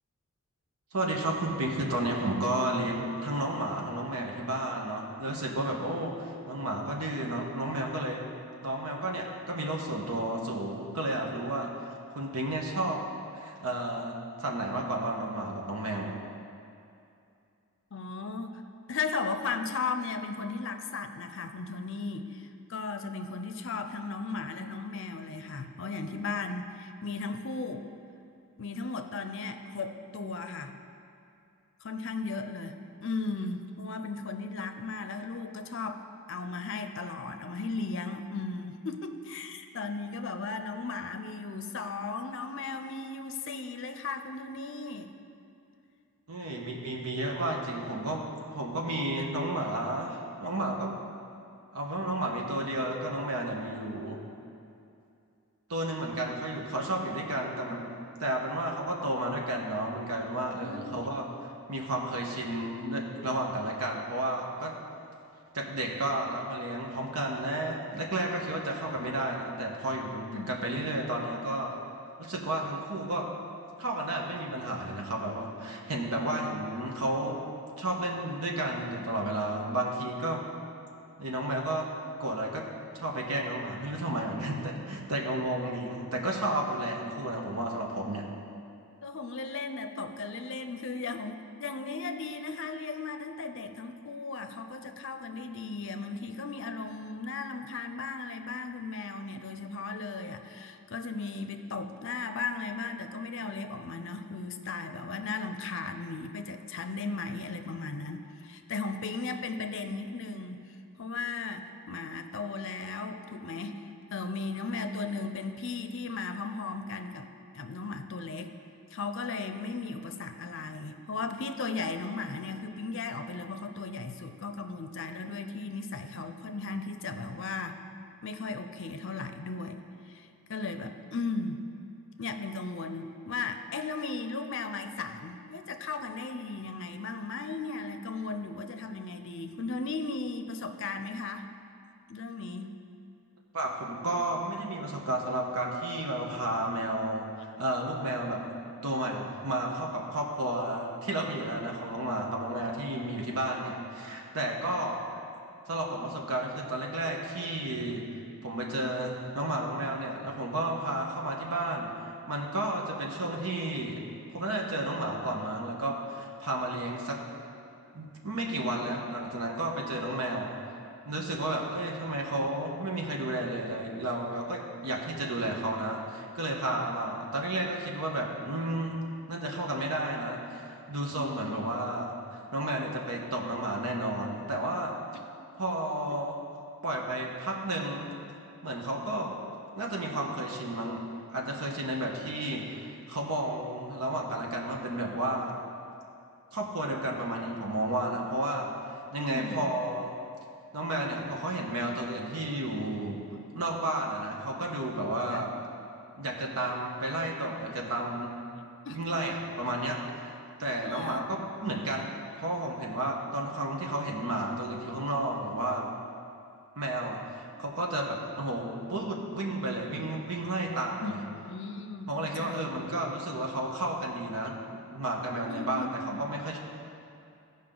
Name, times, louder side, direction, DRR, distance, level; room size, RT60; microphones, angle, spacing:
voice 1, 0.9-8.2 8.6-16.2 46.3-51.0 51.7-54.2 55.7-57.9 58.2-61.2 61.7-64.8 65.5-71.8 72.2-73.3 73.8-77.4 77.8-80.5 81.2-81.9 82.2-82.6 82.9-88.3 143.5-148.4 148.8-155.0 155.7-158.1 158.4-164.1 164.3-167.2 167.9-170.6 171.1-179.0 179.3-185.0 185.6-186.4 186.8-188.1 188.6-189.4 189.7-191.0 191.3-195.6 196.5-200.2 200.7-203.2 203.5-205.5 206.2-208.3 208.9-210.3 210.6-215.9 216.8-221.2 222.1-224.6 224.9-225.9 226.2-226.6, right 1 dB, 90° right, 0 dB, 1.2 m, -32 dB
voice 2, 17.9-18.6 18.9-27.9 28.6-30.7 31.8-36.0 36.3-45.1 60.6-61.2 70.3-70.5 84.6-84.7 89.0-110.6 111.0-113.8 114.1-117.3 117.5-118.5 118.9-127.8 128.2-131.6 132.2-141.5 142.1-142.8 181.1-181.6 199.2-199.7 205.3-205.4 208.8-209.0 210.8-211.2 221.0-223.0 225.5-226.2, left 4 dB, 55° left, 7 dB, 0.5 m, -36 dB
15.5 x 5.2 x 3.9 m, 2.5 s
head